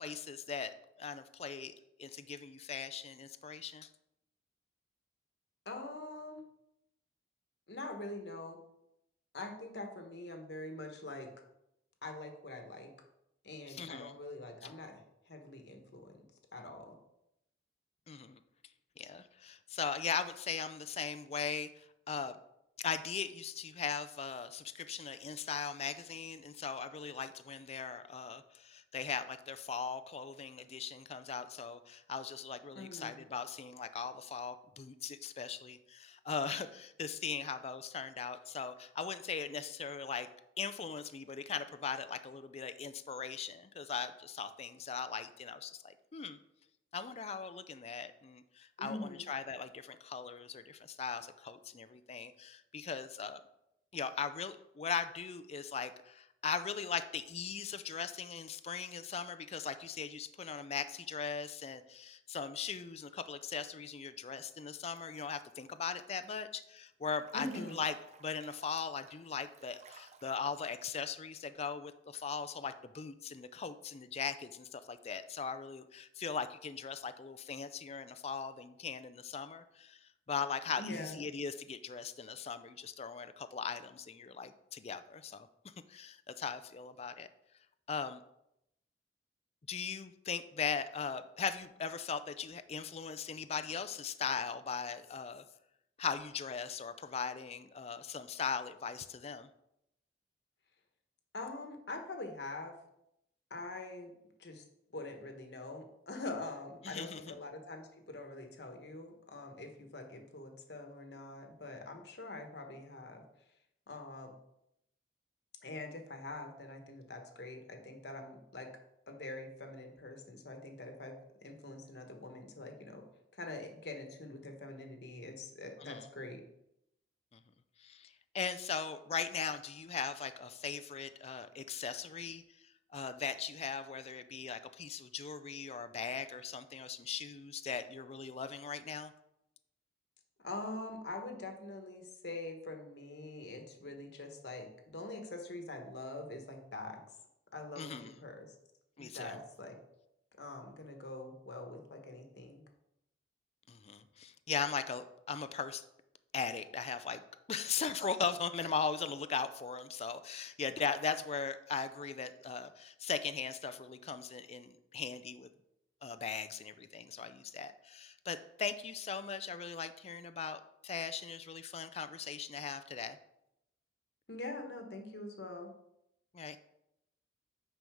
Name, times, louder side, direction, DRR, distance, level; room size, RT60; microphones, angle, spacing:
voice 1, 0.0-1.7 2.0-3.9 13.7-14.1 14.6-14.7 18.1-18.4 19.0-22.4 22.8-40.3 40.6-46.4 46.9-53.4 53.9-67.5 67.7-67.9 68.2-85.5 85.9-87.3 87.9-88.2 89.7-95.4 96.0-99.5 106.8-107.2 125.8-126.0 127.3-127.4 127.8-132.4 132.9-139.1 147.8-148.1 149.0-149.3 153.7-155.8 156.3-157.2 157.5-165.5 166.0-173.2 176.3-176.6, left 6 dB, 35° left, 12 dB, 0.4 m, -39 dB
voice 2, 5.6-6.4 7.7-8.6 9.3-11.3 12.0-12.9 13.4-15.0 15.3-16.2 16.5-17.0 32.7-33.2 48.8-49.3 67.3-67.8 80.8-81.2 101.3-102.7 103.5-104.1 104.4-104.6 104.9-113.2 113.9-114.3 115.6-118.7 119.1-121.1 121.4-123.0 123.3-126.4 140.4-147.0 147.5-148.5 149.0-149.8 150.4-152.6 174.3-175.7, left 2 dB, 70° left, 4 dB, 1.1 m, -44 dB
Breathing / Bathtub (filling or washing) / Splash splatter, 64.8-65.6 66.0-66.6 67.0-70.3, right 4 dB, 40° right, 0.5 m, -57 dB
9.1 x 5.4 x 3.6 m, 0.81 s
head